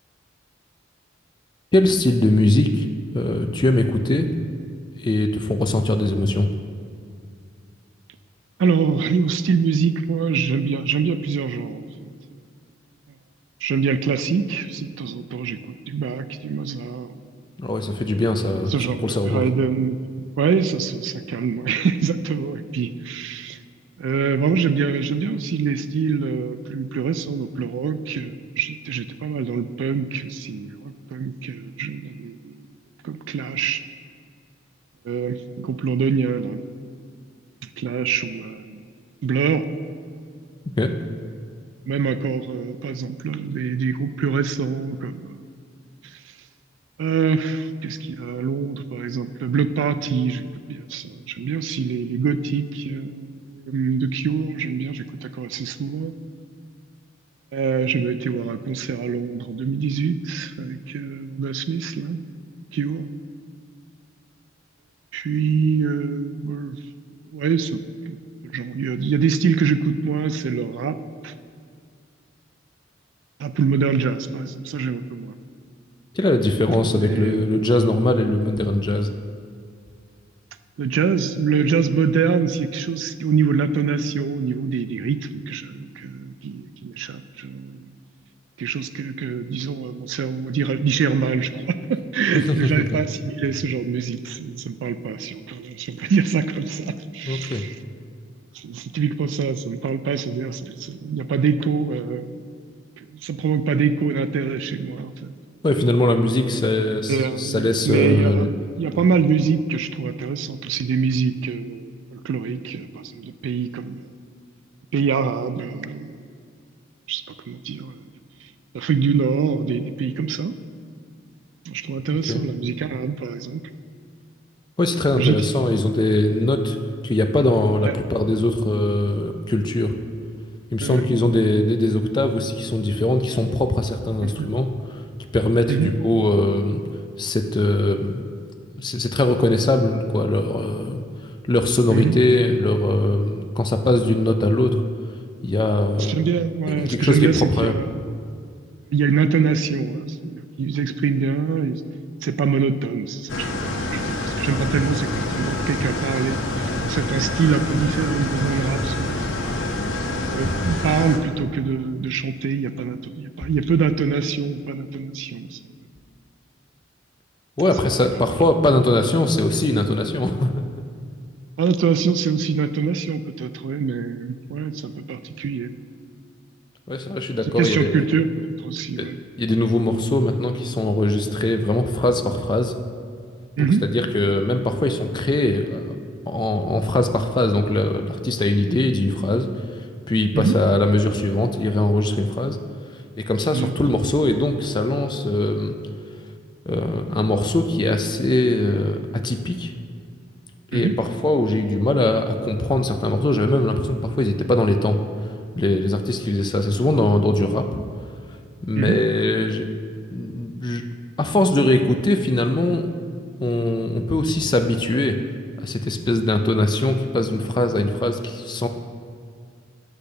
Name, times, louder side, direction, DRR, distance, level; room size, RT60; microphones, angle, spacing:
voice 1, 1.7-2.9 3.1-4.3 5.0-6.5 17.6-18.7 19.0-19.4 40.8-40.9 76.1-79.1 92.3-92.6 92.9-93.0 97.3-97.6 105.6-108.5 122.0-122.5 124.8-126.8 127.0-130.0 130.7-134.7 134.9-135.0 135.3-136.8 137.2-138.3 138.8-141.0 141.5-144.8 145.4-146.2 146.8-147.3 147.6-147.7 167.6-170.7 176.9-178.1 179.0-179.1 179.4-182.7 183.6-186.0 186.3-189.5 190.1-192.6 193.2-195.8 196.7-199.7 200.7-205.0 205.5-207.7 208.6-209.6 210.1-210.8 211.2-212.9 213.4-215.2 215.6-218.7, left 1 dB, 25° left, 7 dB, 0.4 m, -21 dB
voice 2, 8.6-12.1 13.6-17.2 18.7-23.6 24.0-32.7 33.0-33.8 35.0-36.6 37.6-38.8 39.2-39.6 41.9-45.4 46.0-46.2 47.0-56.1 57.5-62.2 62.7-63.1 65.1-66.8 67.3-67.8 68.1-68.2 68.4-71.0 71.2-71.3 73.4-75.3 76.9-77.5 80.8-87.8 88.6-97.8 98.5-102.4 103.0-105.3 107.1-114.0 114.9-116.2 117.1-118.0 118.4-118.5 118.7-120.5 121.7-123.6 125.2-125.5 127.8-127.9 130.8-131.0 134.2-134.5 135.7-135.9 141.9-142.2 146.0-147.9 148.9-151.8 152.2-159.2 160.0-165.7 171.6-175.7 177.6-179.2 183.6-183.8 190.3-190.5 193.5-193.7 200.7-200.9 208.8-209.0, right 6 dB, 80° right, 12 dB, 0.3 m, -24 dB
sound 1, 153.3-161.2, left 1 dB, 80° left, 0.9 m, -26 dB
10.0 x 3.4 x 6.7 m, 2.2 s
head